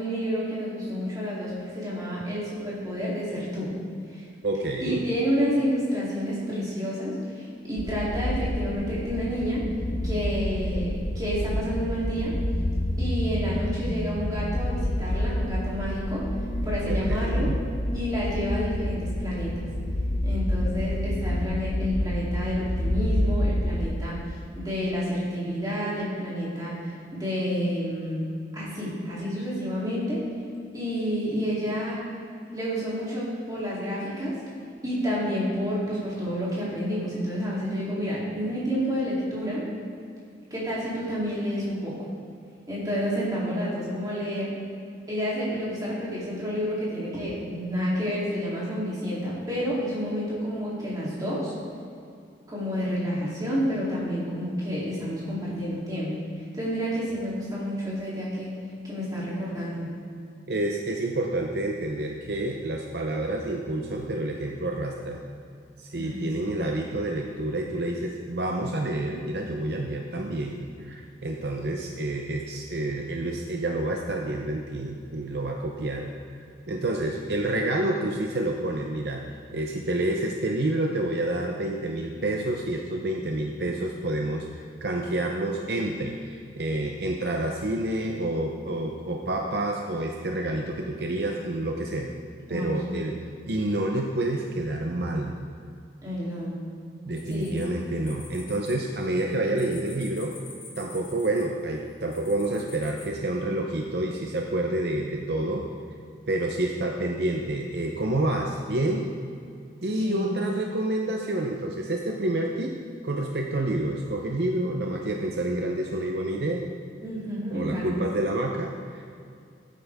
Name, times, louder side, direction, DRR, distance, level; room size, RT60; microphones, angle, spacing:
voice 1, 0.0-3.7 4.1-4.2 4.8-9.7 10.0-12.4 13.0-16.2 16.6-17.5 17.9-19.5 20.2-24.1 24.5-28.2 28.5-30.2 30.7-32.0 32.5-34.3 34.8-39.6 40.5-41.9 42.7-44.5 45.1-51.5 52.5-56.1 56.5-58.5 58.8-59.9 65.9-66.6 92.5-92.7 96.0-96.5 97.3-97.6 109.9-110.3 117.0-117.9, equal, 20° right, -8 dB, 3.2 m, -29 dB
voice 2, 4.4-5.0 16.8-17.6 60.5-65.2 65.8-79.2 79.5-92.1 92.5-95.4 97.1-100.3 100.8-105.6 106.3-109.1 109.8-112.7 113.0-116.6 117.5-119.0, right 1 dB, 60° right, 1 dB, 0.7 m, -28 dB
sound 1, 7.8-23.9, left 1 dB, 80° left, 1.0 m, -28 dB
sound 2, 97.2-98.7 99.0-101.6 102.1-103.1, left 4 dB, 50° left, 2.7 m, -46 dB
15.5 x 9.3 x 3.6 m, 2.4 s
head